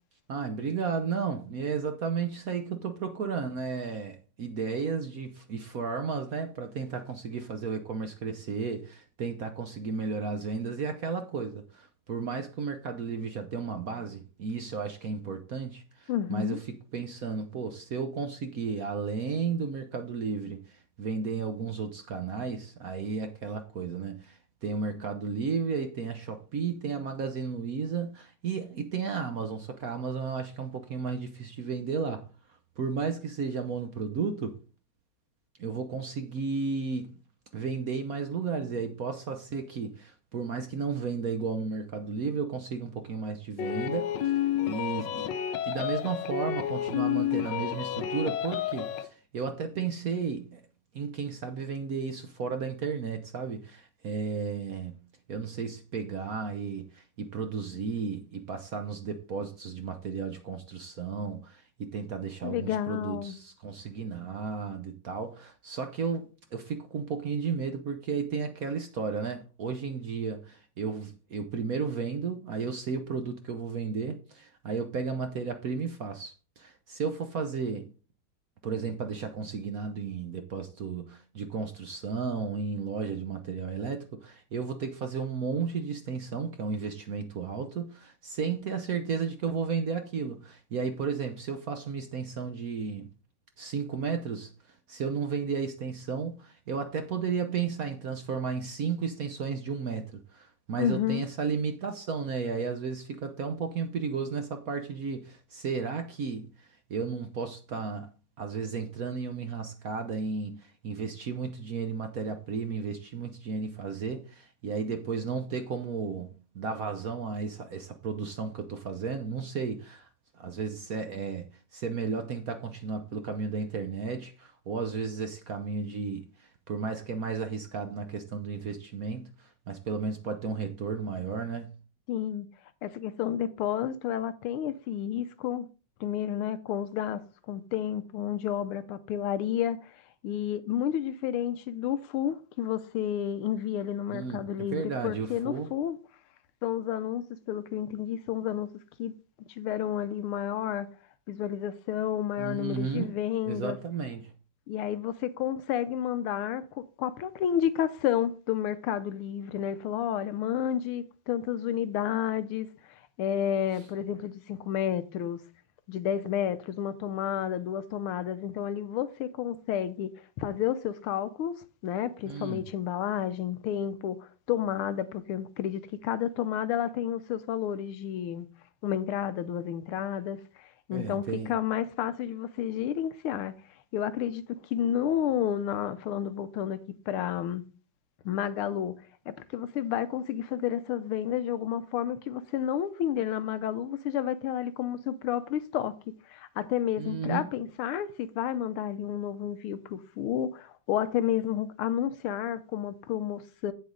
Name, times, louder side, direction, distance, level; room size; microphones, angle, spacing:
voice 1, 0.3-16.6 16.9-32.3 32.8-34.6 35.6-37.1 37.5-45.3 45.7-50.6 50.9-55.0 55.3-77.9 78.6-93.1 93.6-94.5 94.9-108.1 108.4-120.1 120.3-131.7 144.1-144.4 144.7-145.7 152.4-153.1 153.5-154.3 172.3-172.6 180.9-181.5 197.0-197.4, right 5 dB, 60° right, 1.0 m, -33 dB
voice 2, 16.1-16.6 62.4-63.4 100.8-101.2 132.1-132.5 132.8-135.7 136.0-140.0 140.2-146.0 146.6-148.7 149.0-149.1 149.6-150.9 151.3-153.8 154.7-162.7 163.2-165.4 165.9-170.1 170.4-171.6 171.8-178.5 178.8-183.5 183.9-186.8 187.1-187.6 188.2-188.9 189.3-195.9 196.3-203.7, left 10 dB, 90° left, 1.6 m, -31 dB
sound 1, 43.6-49.1, left 11 dB, 65° left, 1.2 m, -30 dB
8.5 x 7.2 x 3.9 m
omnidirectional pair, 2.3 m